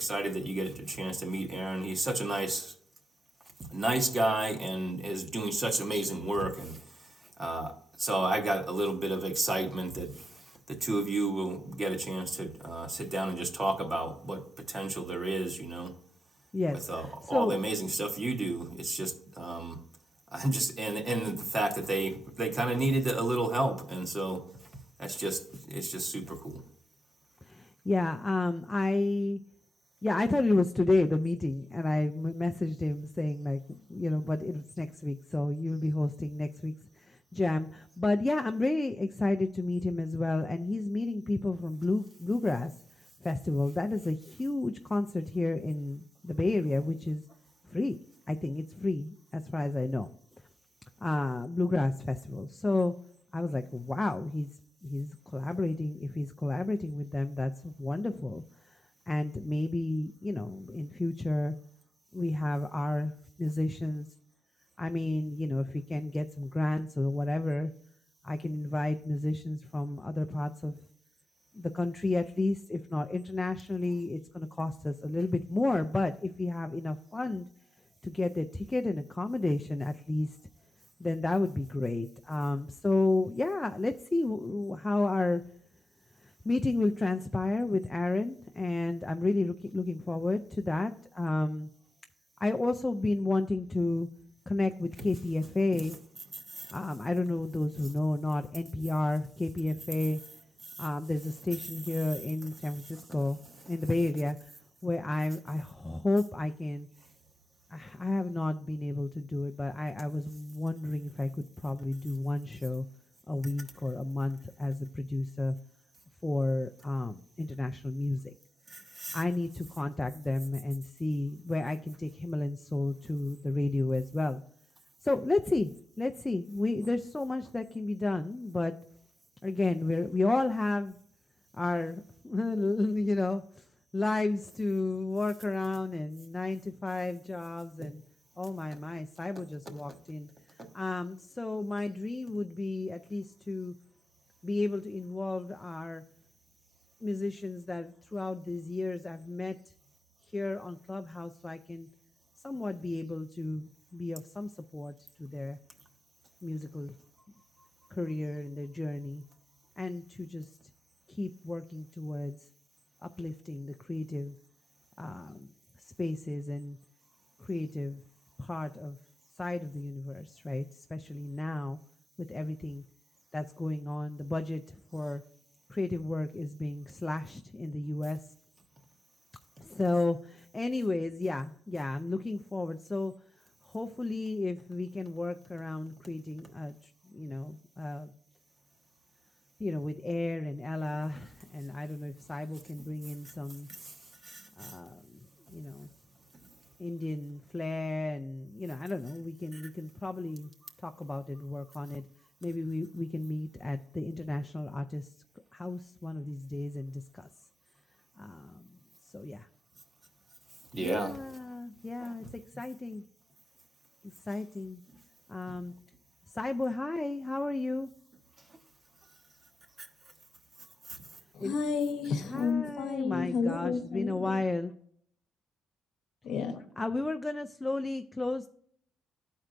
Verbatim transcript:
excited that you get a chance to meet Aaron. He's such a nice, nice guy and is doing such amazing work. And uh, so I got a little bit of excitement that the two of you will get a chance to uh, sit down and just talk about what potential there is, you know, yes. with uh, so, all the amazing stuff you do. It's just, um, I'm just, and, and the fact that they, they kind of needed a little help. And so that's just, it's just super cool. Yeah. Um, I, yeah, I thought it was today, the meeting, and I m- messaged him saying like, you know, but it's next week. So you'll be hosting next week's jam. But yeah, I'm really excited to meet him as well. And he's meeting people from Blue Bluegrass Festival. That is a huge concert here in the Bay Area, which is free. I think it's free as far as I know. Uh, Bluegrass Festival. So I was like, wow, he's he's collaborating. If he's collaborating with them, that's wonderful. And maybe, you know, in future we have our musicians. I mean, you know, if we can get some grants or whatever, I can invite musicians from other parts of the country at least, if not internationally. It's going to cost us a little bit more, but if we have enough fund to get a ticket and accommodation at least, then that would be great. Um, so yeah, let's see w- how our meeting will transpire with Aaron, and I'm really looking looking forward to that. Um, I also been wanting to connect with K P F A. Um, I don't know those who know or not. N P R, K P F A. Um, there's a station here in San Francisco, in the Bay Area, where I I hope I can. I have not been able to do it, but I, I was wondering if I could probably do one show a week or a month as a producer for um, international music. I need to contact them and see where I can take Himalayan Soul to the radio as well. So let's see, let's see. We there's so much that can be done, but again, we we all have our you know lives to work around and nine to five jobs and oh my my, Saibo just walked in. Um, so my dream would be at least to be able to involve our musicians that throughout these years I've met here on Clubhouse, so I can somewhat be able to be of some support to their musical career and their journey, and to just keep working towards uplifting the creative um, spaces and creative part of side of the universe, right? Especially now with everything that's going on. The budget for creative work is being slashed in the U S. So anyways, yeah, yeah, I'm looking forward. So hopefully if we can work around creating, a, you know, uh, you know, with Air and Ella, and I don't know if Saibo can bring in some, um, you know, Indian flair, and you know, I don't know. We can we can probably talk about it, work on it. Maybe we, we can meet at the International Artists House one of these days and discuss. Um, so yeah. Yeah. Yeah, yeah, it's exciting. Exciting. Um, Saibo, hi. How are you? Hi, Hi, I'm fine. My Hello. gosh, it's been a while. Yeah. Uh, we were gonna slowly close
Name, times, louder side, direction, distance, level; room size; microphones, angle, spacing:
voice 1, 0.0-2.7 3.6-6.8 7.4-7.7 8.0-10.3 10.7-15.9 16.7-19.8 20.3-24.4 25.0-25.4 25.7-26.6 96.5-96.7 118.7-119.2 137.8-137.9 139.7-139.8 193.8-193.9 194.2-194.7 199.5-199.6 210.7-211.1 212.0-212.1 215.5-215.6 219.8-219.9, right 2 dB, 30° right, 1.1 m, -32 dB
voice 2, 16.5-17.6 27.4-29.4 30.0-36.7 37.1-42.7 43.2-47.2 47.7-48.0 48.3-50.1 51.0-52.9 53.3-54.5 54.8-58.4 59.1-61.5 62.1-63.1 63.4-64.1 64.8-67.7 68.2-70.8 71.5-77.5 78.0-80.3 81.0-85.4 86.4-91.7 92.4-94.1 94.5-96.0 96.7-100.2 100.8-103.4 103.7-104.4 104.8-106.9 107.7-112.9 113.3-115.6 116.2-118.3 119.1-124.4 125.0-125.7 126.0-128.7 129.4-131.0 131.6-133.6 133.9-138.0 138.4-140.3 140.7-143.7 144.4-146.0 147.0-149.6 150.3-151.9 152.4-154.9 155.2-155.6 156.4-157.0 157.9-159.2 159.8-160.5 161.1-162.4 163.0-164.4 165.0-165.5 165.8-166.8 167.4-168.0 168.4-169.0 169.4-171.8 172.2-172.8 173.3-174.6 174.9-175.2 175.7-178.2 179.6-183.1 183.7-186.8 187.1-188.1 189.6-193.7 194.6-195.0 195.5-195.9 196.8-200.5 200.8-202.0 202.4-205.1 205.5-207.3 208.2-208.7 209.1-209.5 210.8-212.3 212.6-213.0 214.3-214.8 215.3-215.7 216.3-217.9 221.4-221.5 222.2-224.7 226.8-228.5, left 2 dB, 15° left, 0.4 m, -32 dB
voice 3, 221.3-224.4 226.2-226.6, left 5 dB, 80° left, 0.8 m, -31 dB
12.0 x 4.4 x 2.5 m
cardioid pair, 90°, 0 cm